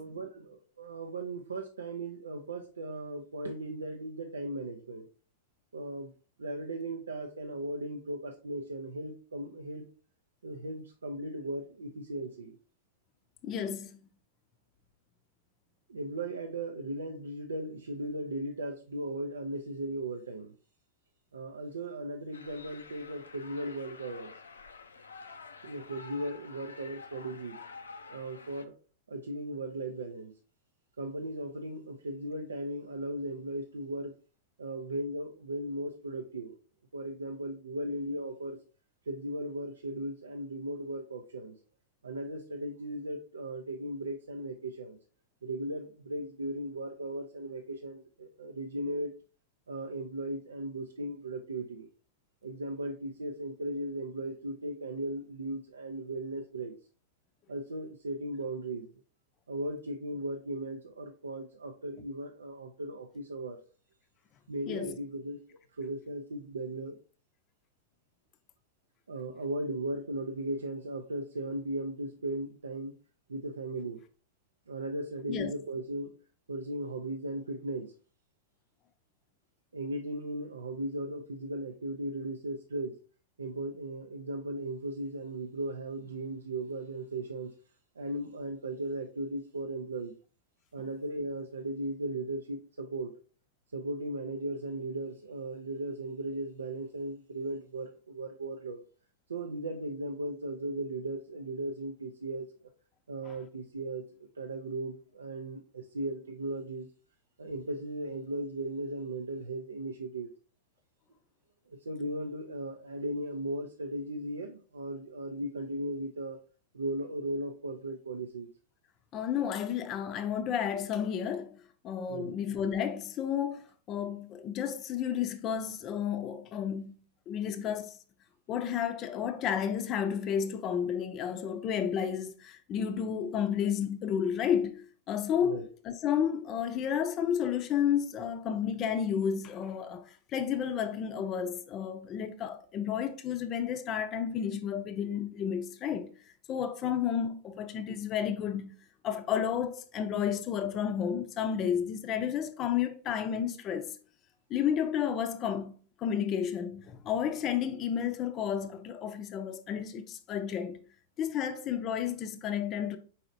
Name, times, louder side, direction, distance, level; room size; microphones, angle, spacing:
voice 1, 0.0-5.1 5.7-6.1 6.4-9.9 10.4-12.6 15.9-20.5 21.3-24.3 25.6-27.6 28.1-28.7 29.1-30.3 31.0-34.2 34.6-36.6 36.9-38.6 39.1-41.6 42.0-45.0 45.4-49.1 49.7-51.9 52.4-56.7 57.5-58.9 59.5-63.6 64.5-65.4 65.7-67.0 69.1-73.0 73.3-74.0 74.7-76.2 76.5-77.9 79.7-83.0 83.4-87.5 88.0-90.1 90.7-93.1 93.7-98.8 99.3-102.5 103.1-106.9 107.4-110.3 111.7-116.4 116.7-118.5 122.1-122.4 135.4-135.7, right 1 dB, 80° right, 0.5 m, -37 dB
voice 2, 13.4-14.0 64.7-65.0 75.3-75.5 119.1-121.6 121.8-127.0 127.3-128.0 128.5-146.1 146.5-148.7 149.0-153.9 154.5-160.8 161.2-163.0, left 8 dB, 35° left, 0.5 m, -32 dB
sound 1, 22.3-28.7, left 5 dB, 85° left, 0.4 m, -49 dB
4.8 x 4.1 x 2.6 m
figure-of-eight pair, 100°, 0 cm